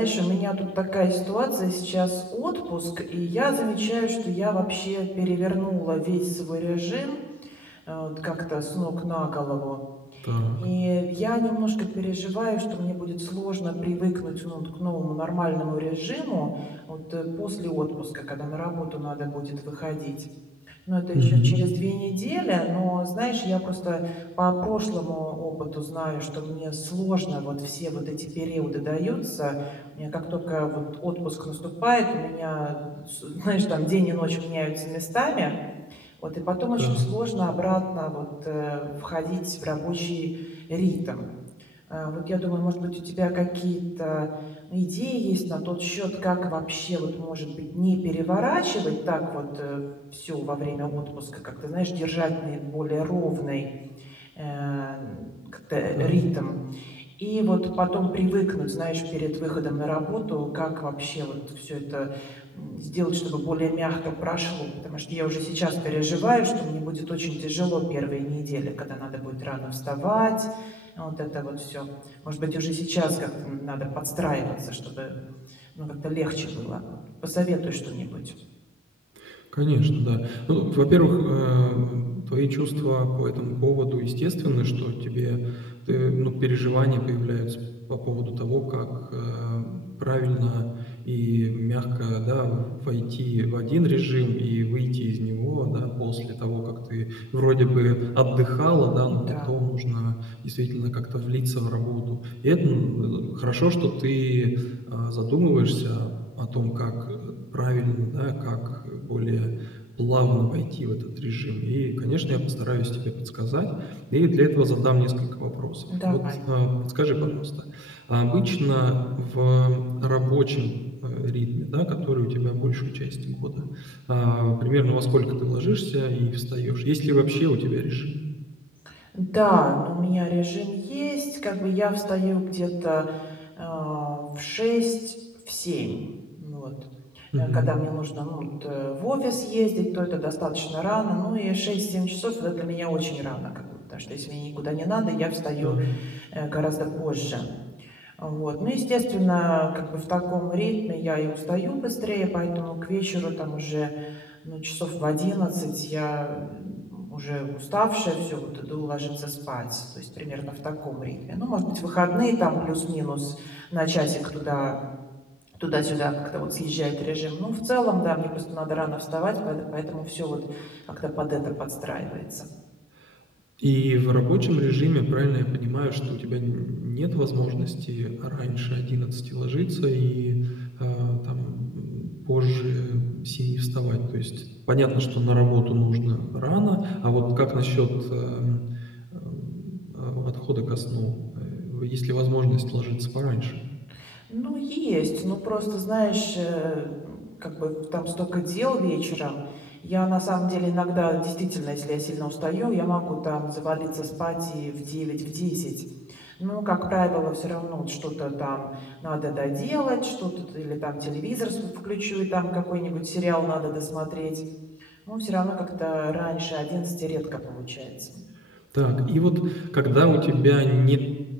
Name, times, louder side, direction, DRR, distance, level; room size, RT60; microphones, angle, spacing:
voice 1, 0.0-9.8 10.1-20.1 20.7-21.2 21.5-35.5 35.9-41.3 41.9-44.3 44.7-49.8 50.1-53.7 54.0-55.3 55.7-71.9 72.2-73.9 74.2-75.1 75.5-78.2 99.1-99.5 115.9-116.4 128.9-135.1 135.5-136.1 136.4-136.7 137.1-143.5 143.9-147.5 147.8-164.8 165.6-171.4 171.8-172.5 193.9-205.7 206.1-214.3 214.8-218.2, equal, 10° left, 3 dB, 6.8 m, -27 dB
voice 2, 10.2-10.6 21.1-21.6 36.8-37.1 56.0-56.2 79.2-87.6 87.9-88.9 89.1-104.5 104.9-106.1 106.4-108.6 108.8-109.5 110.0-115.1 115.4-116.2 116.5-116.7 116.9-120.7 121.0-128.2 137.3-137.7 145.6-145.9 173.6-180.4 180.8-184.3 184.7-188.6 189.1-193.5 218.7-221.0, equal, 70° right, 3 dB, 5.3 m, -24 dB
24.5 x 20.0 x 9.8 m, 1.1 s
head